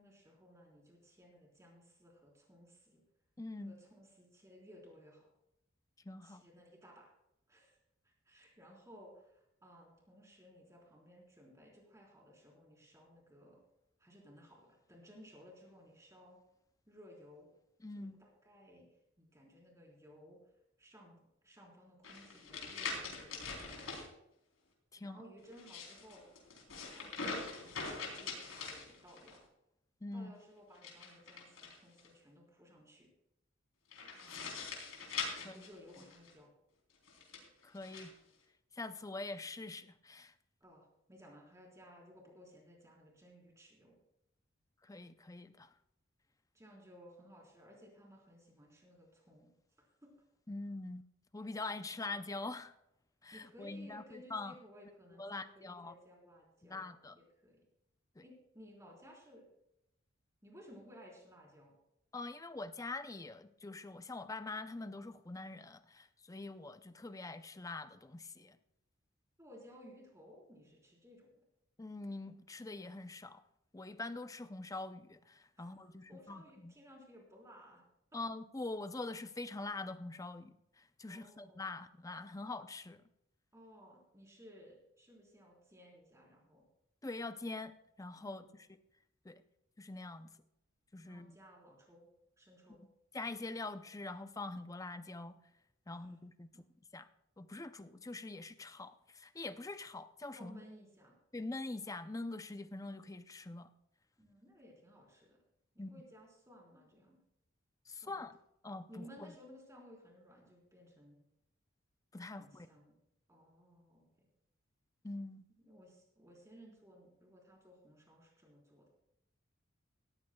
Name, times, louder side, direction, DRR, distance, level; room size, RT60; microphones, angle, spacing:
voice 1, 0.0-3.0 3.6-5.3 6.2-7.1 7.5-7.8 8.0-13.6 14.0-16.4 16.9-17.5 17.9-18.9 19.2-20.4 20.8-23.8 25.0-26.2 26.7-29.4 30.1-33.1 34.2-34.7 35.4-36.5 40.6-44.0 46.5-49.5 50.0-50.1 53.3-57.6 58.2-59.5 60.4-61.8 69.4-71.3 75.6-77.8 81.1-81.7 83.5-86.6 88.2-88.6 91.0-92.1 92.4-92.8 95.9-96.1 100.3-101.2 104.2-105.4 105.7-107.2 107.9-108.2 108.9-111.2 112.3-113.0 113.3-114.3 115.6-118.9, equal, 15° right, -2 dB, 4.1 m, -58 dB
voice 2, 3.4-3.7 6.0-6.4 17.8-18.2 24.9-25.2 30.0-30.3 34.3-34.4 35.4-35.7 37.6-38.1 38.7-40.3 44.8-45.7 50.5-51.0 51.3-52.7 53.2-54.5 55.2-55.9 56.6-57.1 58.2-58.3 62.1-68.6 71.8-73.4 73.7-76.7 78.1-83.0 87.0-88.5 89.2-89.4 89.8-90.3 90.9-91.4 93.1-95.4 95.9-96.5 96.9-97.1 97.4-100.6 101.3-103.7 105.8-105.9 107.9-108.3 108.6-109.3 112.1-112.7 115.0-115.4, left 2 dB, 15° left, 11 dB, 0.5 m, -44 dB
sound 1, 22.0-24.1 25.5-29.4 30.7-32.1 33.9-36.3 37.1-38.1, left 4 dB, 90° left, 3.7 m, -43 dB
18.0 x 15.0 x 2.3 m, 0.82 s
head